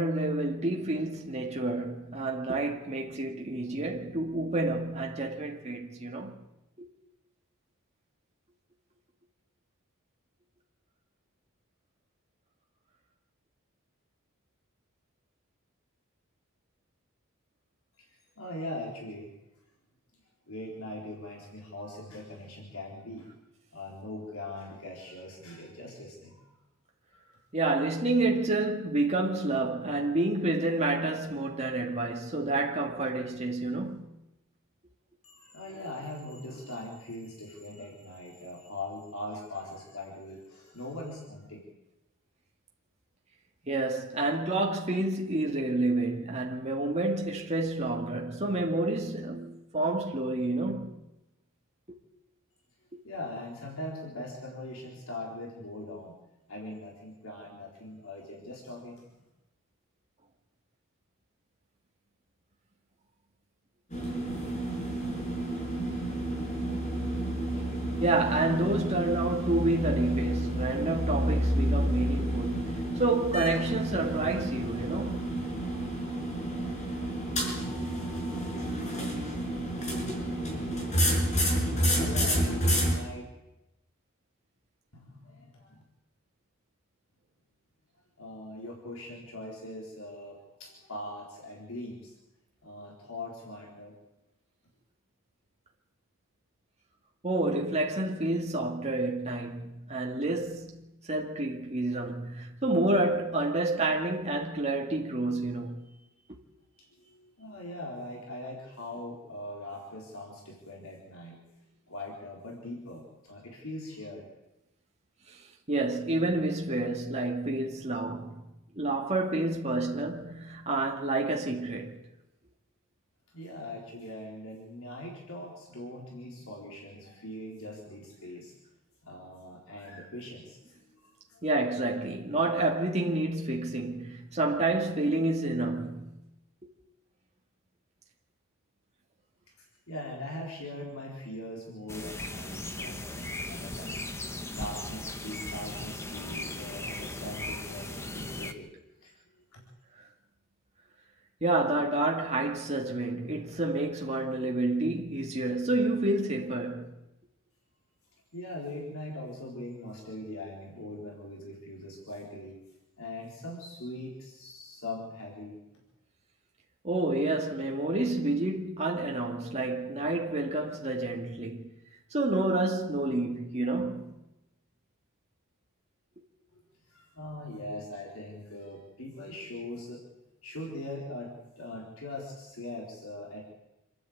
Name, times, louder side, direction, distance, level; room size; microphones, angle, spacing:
voice 1, 0.0-6.4 6.8-6.9 27.5-34.1 43.6-51.0 68.0-75.3 97.2-105.8 115.3-115.4 115.7-118.5 118.8-122.0 131.4-136.2 151.4-156.9 166.8-171.7 172.1-174.1, right 2 dB, 30° right, 2.1 m, -29 dB
voice 2, 18.1-19.3 20.5-23.3 23.7-26.5 35.2-41.6 53.0-56.1 56.5-59.2 81.5-83.2 84.9-85.8 88.2-92.1 92.6-93.9 107.1-111.6 111.9-114.3 123.3-128.5 129.0-131.0 131.3-131.5 139.6-148.7 149.0-149.1 149.5-149.7 158.3-162.6 163.0-165.6 176.9-180.0 180.4-183.5, left 1 dB, 80° left, 4.1 m, -41 dB
sound 1, 63.9-83.0, equal, 35° left, 6.5 m, -30 dB
sound 2, 141.9-148.5, left 1 dB, 15° left, 1.2 m, -38 dB
27.0 x 11.0 x 8.7 m
head